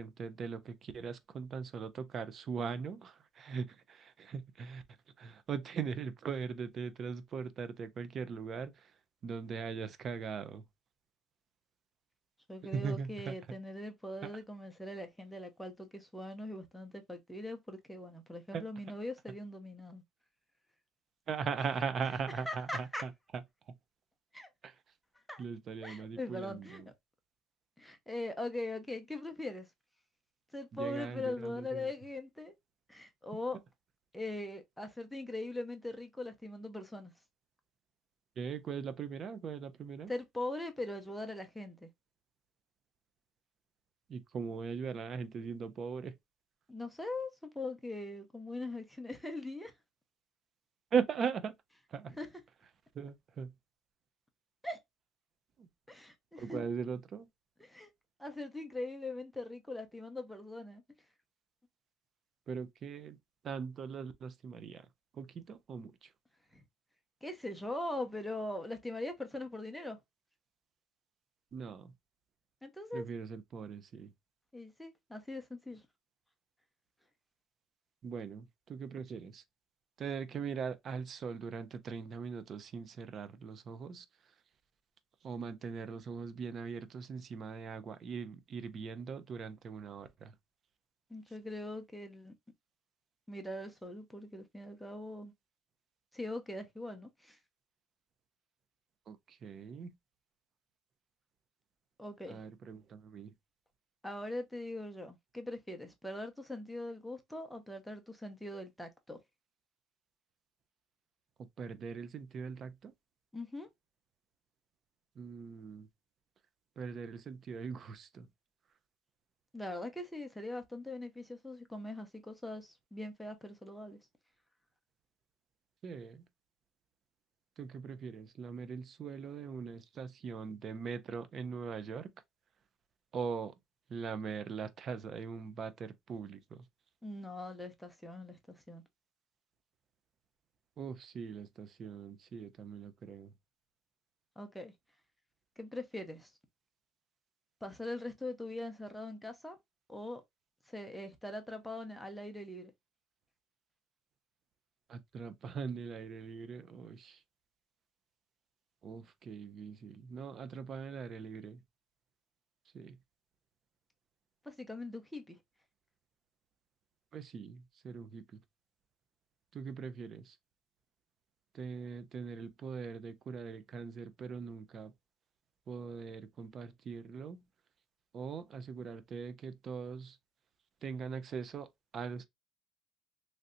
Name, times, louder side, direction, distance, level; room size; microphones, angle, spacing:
voice 1, 0.0-4.8 5.2-8.9 9.2-10.6 12.7-13.3 18.5-18.6 21.3-23.4 24.6-24.7 25.4-26.9 30.7-31.9 38.4-40.1 44.1-46.1 50.9-51.6 51.9-52.1 52.9-53.5 55.6-55.7 56.4-57.3 62.5-63.2 63.4-64.8 65.1-66.1 71.5-71.9 72.9-74.1 78.0-79.4 80.0-84.1 85.2-90.3 99.1-99.9 102.3-103.3 111.6-112.9 115.2-115.9 116.8-118.3 125.8-126.3 127.6-132.1 133.1-133.5 133.9-136.6 140.8-143.3 154.9-157.2 158.8-161.6 162.7-163.0 167.1-168.3 169.5-170.4 171.5-174.9 175.7-177.4 178.1-180.2 180.8-181.7 181.9-182.3, right 6 dB, 40° right, 0.5 m, -40 dB
voice 2, 12.5-20.0 21.6-21.8 22.5-23.0 24.3-24.5 25.3-25.4 25.8-26.8 27.8-29.7 30.5-32.5 32.9-33.6 34.1-37.1 40.1-41.9 46.7-49.7 52.1-52.3 54.6-54.8 55.9-56.6 57.6-57.9 58.2-60.8 66.5-66.6 67.2-70.0 72.6-73.1 74.5-75.8 91.1-92.3 93.3-95.3 96.1-97.4 102.0-102.4 104.0-109.2 113.3-113.7 119.5-124.0 137.0-138.4 138.7-138.8 144.4-144.7 145.6-146.3 147.6-149.6 149.9-150.2 150.7-152.7 164.5-165.4, left 2 dB, ahead, 0.7 m, -41 dB
3.2 x 2.8 x 2.5 m
cardioid pair, 135°, 0 cm